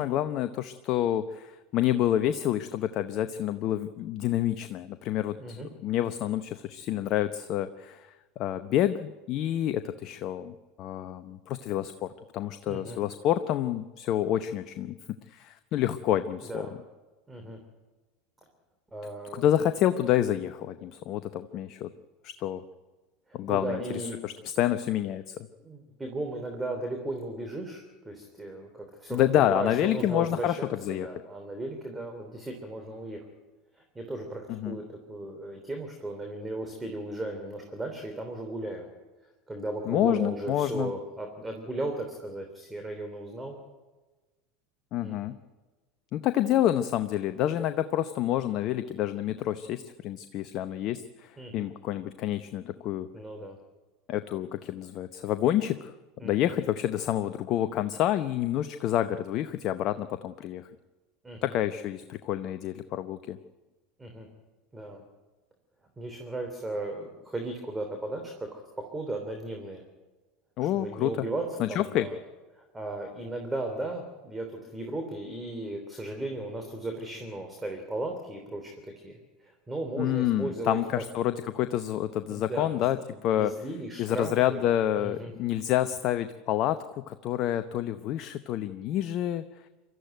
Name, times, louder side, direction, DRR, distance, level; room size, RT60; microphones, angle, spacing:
voice 1, 0.0-15.0 15.3-16.7 19.3-21.9 22.2-22.6 23.3-25.5 29.1-31.1 34.5-34.8 39.9-40.9 44.9-45.3 46.1-53.1 54.1-55.9 56.2-60.6 61.4-63.4 70.6-71.3 71.6-72.1 80.0-83.5 84.0-89.4, left 12 dB, 50° left, 11 dB, 0.8 m, -28 dB
voice 2, 12.6-13.0 16.4-16.7 17.3-17.6 18.9-19.5 23.5-24.2 25.6-33.2 33.7-38.9 39.5-43.6 45.0-45.3 51.4-51.6 53.1-53.6 56.2-56.5 61.2-61.5 64.0-64.3 64.7-65.0 66.0-69.8 70.7-72.2 72.5-81.0 82.3-84.7 85.0-85.3, right 2 dB, 15° right, 4 dB, 3.3 m, -36 dB
23.5 x 13.5 x 9.2 m, 1.2 s
hypercardioid pair, 80°, 0 cm